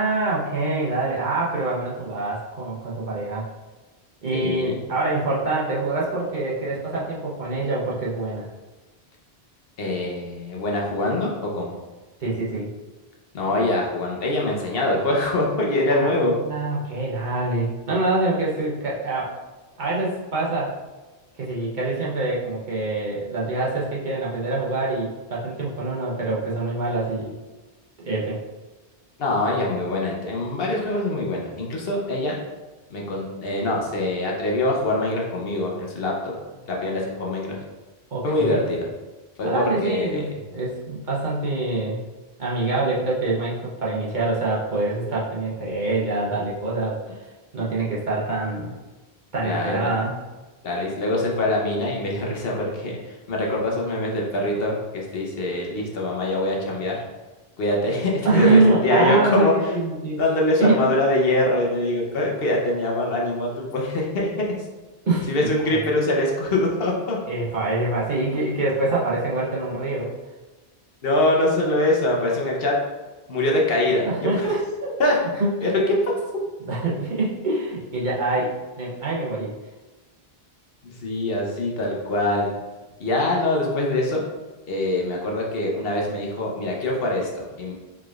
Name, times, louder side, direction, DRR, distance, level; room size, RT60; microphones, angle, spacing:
voice 1, 0.0-3.5 4.2-8.5 12.2-12.7 15.9-16.1 16.4-19.3 19.8-20.7 21.4-27.3 28.0-28.4 38.1-38.6 39.4-42.0 42.4-47.2 47.5-48.7 49.3-50.1 58.2-60.2 60.6-60.9 65.1-65.3 65.7-65.8 67.3-70.1 73.9-75.0 75.4-75.5 76.6-79.5, right 2 dB, 50° right, -5 dB, 1.0 m, -25 dB
voice 2, 4.3-4.7 9.8-11.7 13.3-16.3 29.2-32.4 32.9-36.3 36.7-37.6 38.2-38.9 39.4-40.2 49.4-50.0 50.6-57.0 57.6-59.5 60.2-64.5 65.3-67.2 71.0-72.8 73.3-74.5 75.0-75.2 75.6-76.1 80.8-82.5 83.0-84.2 84.7-87.7, left 1 dB, 65° left, -2 dB, 1.0 m, -23 dB
4.8 x 3.6 x 2.4 m, 1.2 s
omnidirectional pair, 1.1 m